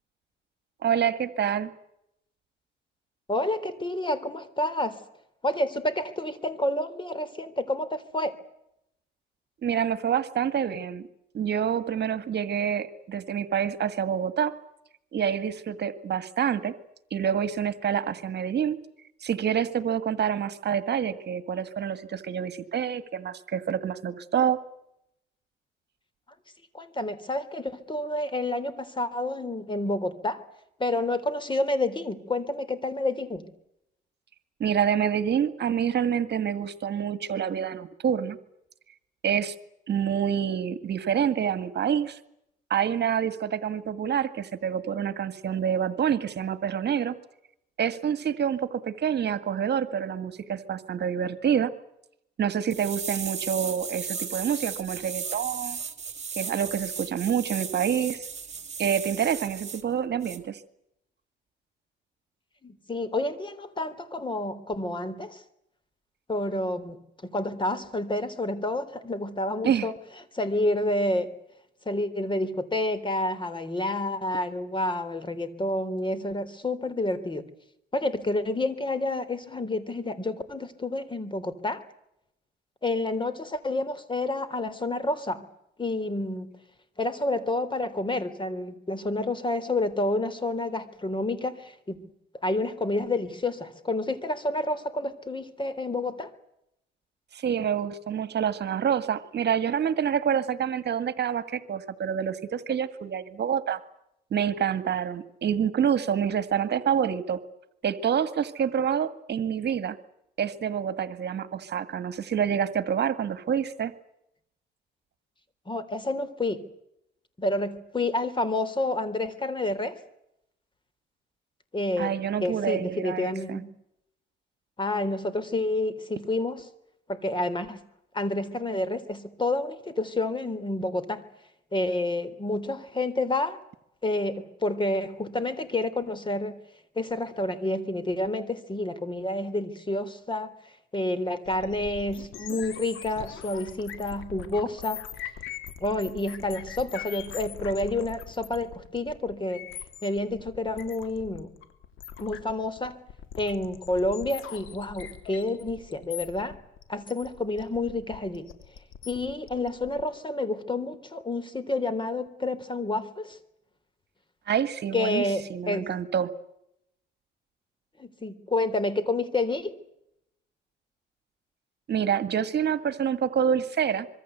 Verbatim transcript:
Hola, ¿qué tal? Hola, Ketiria, ¿cómo estás? Oye, supe que estuviste en Colombia reciente, ¿cómo te fue? Mira, me fue bastante bien. Yo primero llegué desde mi país hacia Bogotá y ahí disfruté bastante y luego hice una escala hacia Medellín. Si quieres te puedo contar más a detalle que cuáles fueron los sitios que yo visité, qué más, qué fue lo que más me gustó. Ay, sí, cuéntame, sabes que yo estuve el año pasado en, en Bogotá, pero no he conocido Medellín. Cuéntame qué tal Medellín. Mira, de Medellín a mí realmente me gustó mucho la vida nocturna. Es muy diferente a mi país. Hay una discoteca muy popular que se pegó por una canción de Bad Bunny que se llama Perro Negro. Es un sitio un poco pequeño y acogedor, pero la música es bastante divertida. No sé si te gusten mucho ese tipo de música, como el reggaetón, que es algo que se escucha mucho en mi país. Eh, ¿te interesan ese tipo de de ambientes? Sí, hoy en día no tanto como, como antes, pero cuando estaba soltera, sobre todo, me gustaba mucho salir de, salir de discotecas, a bailar, wow, el reggaetón y eso era súper divertido. Oye, qué bien que haya esos ambientes allá. Yo cuando estuve en Bogotá, en la noche salíamos, era a la zona rosa y mm, era sobre todo para comer. O sea, el- la zona rosa es sobre todo una zona gastronómica y hay unas comidas deliciosas. ¿Conociste la zona rosa cuando estuviste en Bogotá? Sí, me gustó mucho la zona rosa. Mira, yo realmente no recuerdo exactamente dónde quedaba qué cosa, pero de los sitios que yo fui allá en Bogotá, me encantaron. Incluso mi restaurante favorito, de todos los que he probado en mi vida, es de Bogotá, que se llama Osaka. No sé si lo llegaste a probar cuando fuiste. Oh, ese no fui, pero re- fui al famoso Andrés Carne de Res, Ay, yo eh, no que sí, pude ir a definitivamente. ese. Ay, nosotros sí, sí fuimos, porque además Andrés Carne de Res es toda una institución en, en Bogotá. Eh, mucha gente va eh, porque justamente quiere conocer ese restaurante y definitivamente sí, la comida es deliciosa, eh, la carne es muy rica, suavecita, jugosa. Oh, y y hasta la sopa, o sea, yo eh, probé allí una sopa de costilla porque me habían dicho que era muy, muy famosa en Colombia y wow, qué delicia, de verdad, hacen unas comidas muy ricas allí. Y en la zona rosa me gustó mucho un sitio llamado Crepes and Waffles, Ay, sí, que buenísimo, me es, encantó. sí, cuéntame, ¿qué comiste allí? Mira, yo soy una persona un poco dulcera,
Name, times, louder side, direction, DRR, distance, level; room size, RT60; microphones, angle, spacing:
voice 1, 0.8-1.7 9.6-11.1 11.3-14.5 15.1-16.7 17.1-18.8 19.2-24.6 34.6-38.4 39.2-39.6 39.9-42.2 42.7-47.2 47.8-51.7 52.4-55.8 56.4-58.3 58.8-60.6 69.6-69.9 97.3-103.8 104.3-107.4 107.8-110.0 110.4-113.9 122.0-123.6 164.5-166.3 171.9-174.1, right 8 dB, 55° right, 13 dB, 1.8 m, -27 dB
voice 2, 3.3-5.0 5.4-8.3 26.7-30.4 30.8-33.4 62.6-65.4 66.3-69.9 70.3-71.3 71.9-77.4 77.9-81.8 82.8-85.4 85.8-86.5 87.0-92.0 92.4-96.3 115.7-116.6 117.4-120.0 121.7-122.1 122.4-123.7 124.8-126.7 127.1-127.8 128.1-131.2 131.7-133.6 134.0-136.6 137.0-140.5 140.9-145.0 145.8-149.7 150.0-151.5 152.2-153.0 153.4-156.6 156.9-158.5 159.1-163.4 164.9-165.9 168.0-169.8, left 2 dB, 25° left, 15 dB, 3.6 m, -29 dB
sound 1, 52.7-59.8 60.2-60.4, right 6 dB, 35° right, 3.5 m, -35 dB
sound 2, 141.5-160.0, left 10 dB, 85° left, 3.1 m, -42 dB
25.5 x 23.0 x 8.1 m, 0.80 s
cardioid pair, 90°, 20 cm